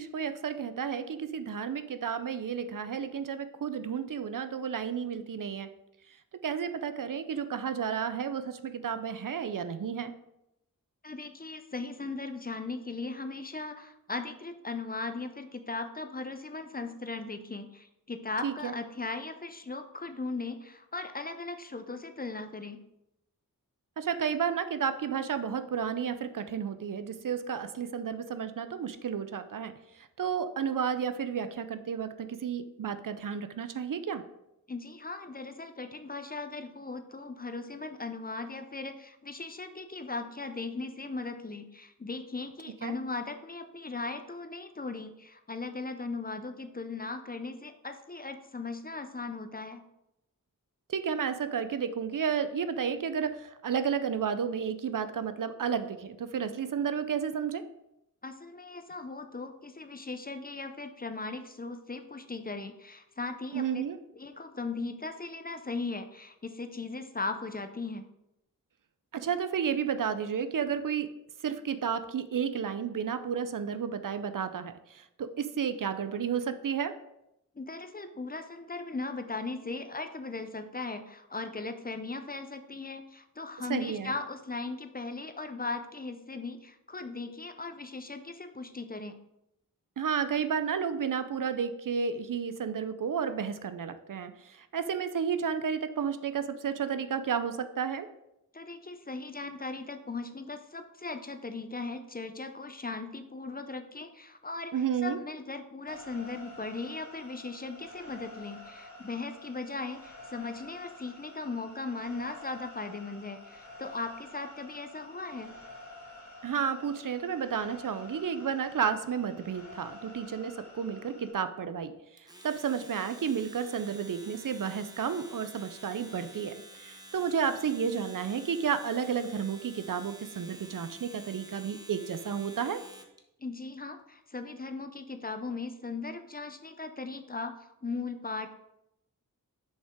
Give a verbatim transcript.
कोई अक्सर कहता है कि किसी धार्मिक किताब में ये लिखा है, लेकिन जब मैं खुद ढूँढती हूँ ना, तो वो लाइन ही मिलती नहीं है। तो कैसे पता करें कि जो कहा जा रहा है, वो सच में किताब में है या नहीं है? तो देखिए, सही संदर्भ जानने के लिए हमेशा अधिकृत अनुवाद या फिर किताब का भरोसेमंद संस्करण देखें। किताब ठीक का है। अध्याय या फिर श्लोक खुद ढूंढें और अलग-अलग स्रोतों से तुलना करें। अच्छा, कई बार ना किताब की भाषा बहुत पुरानी या फिर कठिन होती है, जिससे उसका असली संदर्भ समझना तो मुश्किल हो जाता है। तो अनुवाद या फिर व्याख्या करते वक़्त किसी बात का ध्यान रखना चाहिए क्या? जी हाँ, दरअसल कठिन भाषा अगर हो तो भरोसेमंद अनुवाद या फिर विशेषज्ञ की व्याख्या देखने से मदद लें। देखें कि ठीक है। अनुवादक ने अपनी राय तो नहीं तोड़ी। अलग-अलग अनुवादों की तुलना करने से असली अर्थ समझना आसान होता है। ठीक है, मैं ऐसा करके देखूँगी। अ, ये बताइए कि अगर अलग-अलग अनुवादों में एक ही बात का मतलब अलग दिखे, तो फिर असली संदर्भ कैसे समझें? असल में ऐसा हो तो किसी विशेषज्ञ या फिर प्रामाणिक स्रोत से पुष्टि करें। साथ ही हुँ, अपने हुँ। नजरिए को गंभीरता से लेना सही है। इससे चीजें साफ हो जाती हैं। अच्छा, तो फिर ये भी बता दीजिए कि अगर कोई सिर्फ़ किताब की एक लाइन बिना पूरा संदर्भ बताए बताता है, तो इससे क्या गड़बड़ी हो सकती है? दरअसल पूरा संदर्भ न बताने से अर्थ बदल सकता है और गलतफहमियां फैल सकती हैं। तो सही है। हमेशा उस लाइन के पहले और बाद के हिस्से भी खुद देखें और विशेषज्ञ से पुष्टि करें। हाँ, कई बार ना लोग बिना पूरा देखे ही संदर्भ को और बहस करने लगते हैं। ऐसे में सही जानकारी तक पहुँचने का सबसे अच्छा तरीका क्या हो सकता है? तो देखिए, सही जानकारी तक पहुंचने का सबसे अच्छा तरीका है चर्चा को शांतिपूर्वक रखें और सब हुँ। मिलकर पूरा संदर्भ पढ़ें या फिर विशेषज्ञ से मदद लें। बहस की बजाय समझने और सीखने का मौका मानना ज्यादा फायदेमंद है। तो आपके साथ कभी ऐसा हुआ है? हाँ, पूछ रहे हैं तो मैं बताना चाहूँगी कि एक बार ना क्लास में मतभेद था, तो टीचर ने सबको मिलकर किताब पढ़वाई। तब समझ में आया कि मिलकर संदर्भ देखने से बहस कम और समझदारी बढ़ती है। तो मुझे आपसे ये जानना है कि क्या अलग-अलग धर्मों की किताबों के संदर्भ जाँचने का तरीका भी एक जैसा होता है? जी हाँ, सभी धर्मों की किताबों में संदर्भ जांचने का तरीका मूल पाठ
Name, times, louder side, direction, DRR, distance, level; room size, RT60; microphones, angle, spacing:
voice 1, 0.0-5.7 6.4-10.1 18.4-18.7 24.0-29.7 30.0-34.2 42.8-42.9 50.9-57.6 63.5-64.0 69.1-71.1 71.4-77.0 83.7-84.1 90.0-98.1 104.7-105.2 116.4-121.9 122.4-132.8, right 7 dB, 65° right, 11 dB, 0.5 m, -32 dB
voice 2, 11.0-22.8 34.7-49.9 58.2-63.8 64.1-68.1 77.6-89.2 98.5-115.6 133.4-138.5, left 3 dB, 25° left, 8 dB, 0.5 m, -38 dB
sound 1, 105.9-121.3, left 2 dB, 55° left, 1.7 m, -49 dB
Domestic sounds home sounds, 122.2-133.2, right 1 dB, 10° right, 0.8 m, -50 dB
6.7 x 5.3 x 3.6 m, 0.84 s
wide cardioid pair, 85°, 35 cm